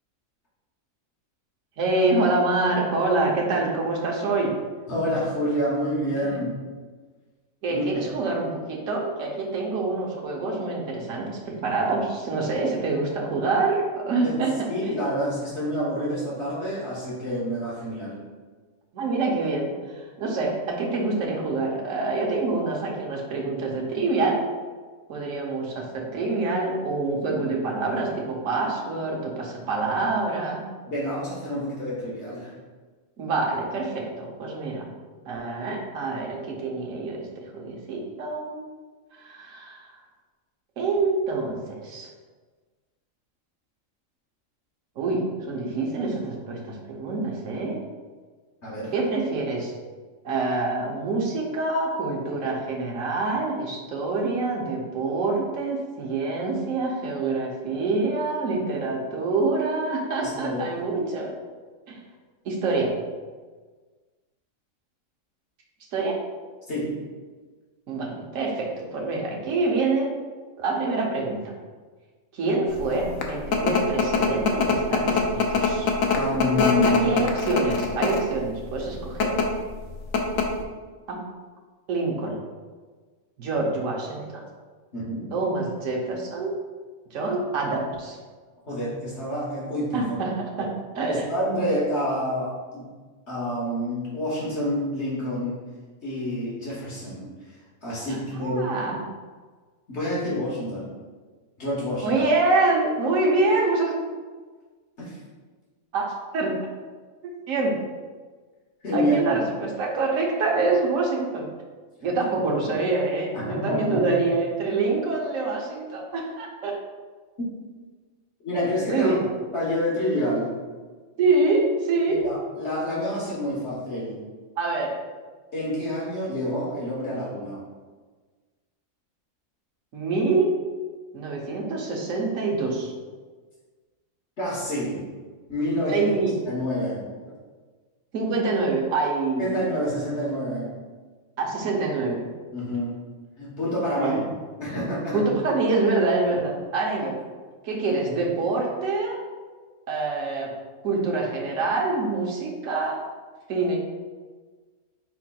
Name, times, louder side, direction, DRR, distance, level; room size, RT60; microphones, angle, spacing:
voice 1, 1.8-4.5 6.1-6.4 7.6-14.9 18.9-24.4 25.1-30.7 33.2-34.8 35.3-38.7 39.2-39.9 40.8-42.1 45.0-47.8 48.9-49.7 50.2-61.3 61.9-62.0 62.4-63.0 65.9-66.2 67.9-70.1 70.6-71.4 72.3-75.9 76.8-79.3 81.1-81.2 81.9-82.4 83.4-84.4 85.3-86.5 87.1-88.2 89.9-90.7 90.9-91.2 98.1-99.0 102.0-104.0 105.9-106.1 106.3-106.5 107.2-107.7 108.9-111.5 112.0-116.7 118.9-119.3 121.2-122.2 124.6-124.9 129.9-130.6 131.1-132.9 135.9-136.3 138.1-139.6 141.4-142.3 144.0-144.2 145.1-147.2 147.6-149.2 149.9-150.5 150.8-153.0 153.5-153.8, right 3 dB, 75° right, -1 dB, 1.2 m, -26 dB
voice 2, 4.9-6.5 7.7-7.9 14.2-14.3 14.7-18.2 30.9-32.6 48.6-48.9 60.2-60.6 66.7-67.0 76.1-77.2 84.9-85.3 88.7-90.2 90.6-90.7 91.1-92.9 93.3-95.6 96.0-97.3 97.8-98.7 99.9-100.9 101.6-102.2 105.0-105.2 108.8-109.4 112.4-112.5 113.3-114.0 118.4-119.1 119.5-120.6 122.1-124.2 125.5-127.6 134.4-135.0 135.5-136.2 136.5-137.0 139.4-140.8 142.5-143.0 143.4-144.1 144.6-145.2, equal, 55° left, -7 dB, 1.4 m, -28 dB
sound 1, 72.9-78.3 79.1-79.5 79.8-79.9 80.1-80.6, left 4 dB, 90° left, 1.0 m, -23 dB
5.0 x 4.3 x 2.3 m, 1.4 s
omnidirectional pair, 1.4 m